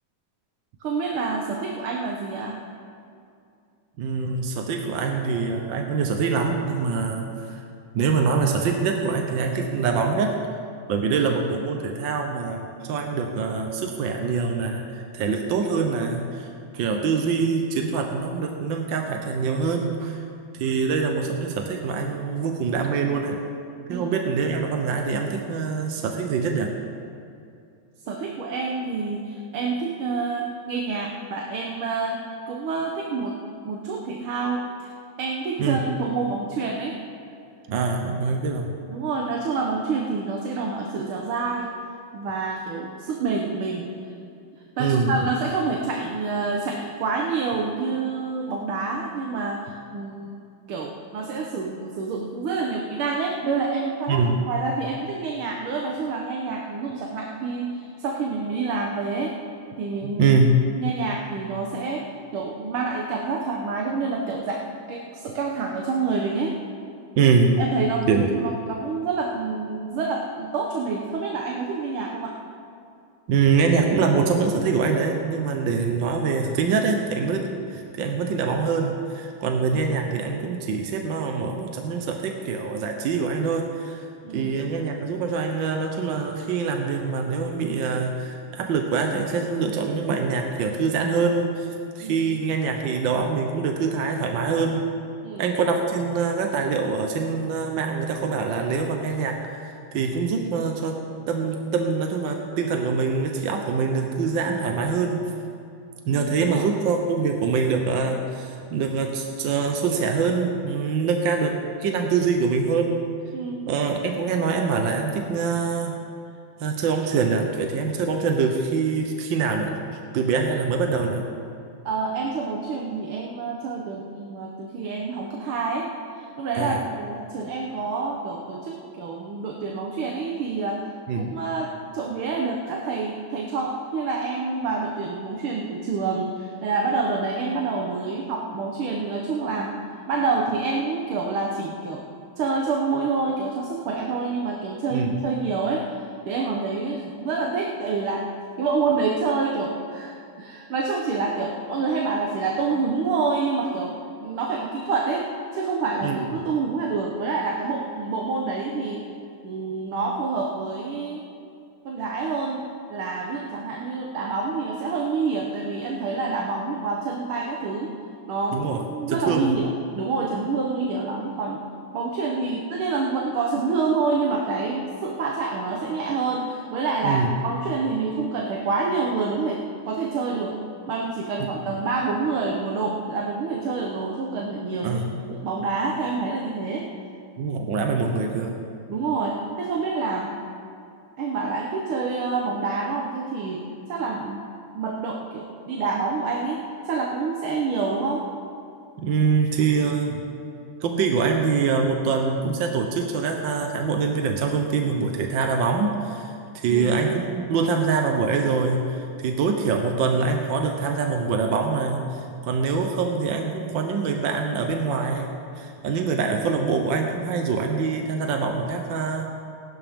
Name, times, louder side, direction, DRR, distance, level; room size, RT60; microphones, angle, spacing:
voice 1, 0.8-2.6 11.1-11.3 23.9-24.2 28.1-33.3 33.7-34.9 35.2-36.9 38.9-41.7 42.1-43.9 44.8-50.3 50.7-59.4 59.8-60.4 60.7-66.6 67.6-72.4 79.7-79.8 84.2-84.5 92.0-92.2 95.2-95.4 106.1-106.7 113.3-113.7 121.9-125.9 126.1-130.9 131.2-139.7 140.1-142.1 142.4-148.3 148.6-153.9 154.2-159.1 159.4-161.2 161.9-162.6 162.9-167.9 168.3-171.6 171.9-180.6 180.9-186.9 188.9-190.4 191.2-194.4 194.7-196.6 196.9-198.3 206.7-207.0, right 4 dB, 90° right, 0 dB, 1.9 m, -27 dB
voice 2, 4.0-7.6 7.9-10.3 10.9-16.5 16.7-20.2 20.5-23.4 23.9-26.7 35.6-35.8 37.7-38.8 44.8-45.2 54.1-54.5 60.0-60.7 67.2-67.6 68.1-68.3 73.3-84.1 84.3-94.8 95.4-101.0 101.3-105.2 106.0-113.0 113.7-115.9 116.6-121.3 126.5-126.8 131.1-131.3 144.9-145.2 156.0-156.3 168.5-168.8 169.1-169.6 177.0-177.3 184.8-185.2 187.4-188.6 199.0-200.2 200.8-215.3 215.6-219.3, right 5 dB, 70° right, 3 dB, 1.6 m, -24 dB
18.5 x 12.0 x 3.6 m, 2.5 s
omnidirectional pair, 2.3 m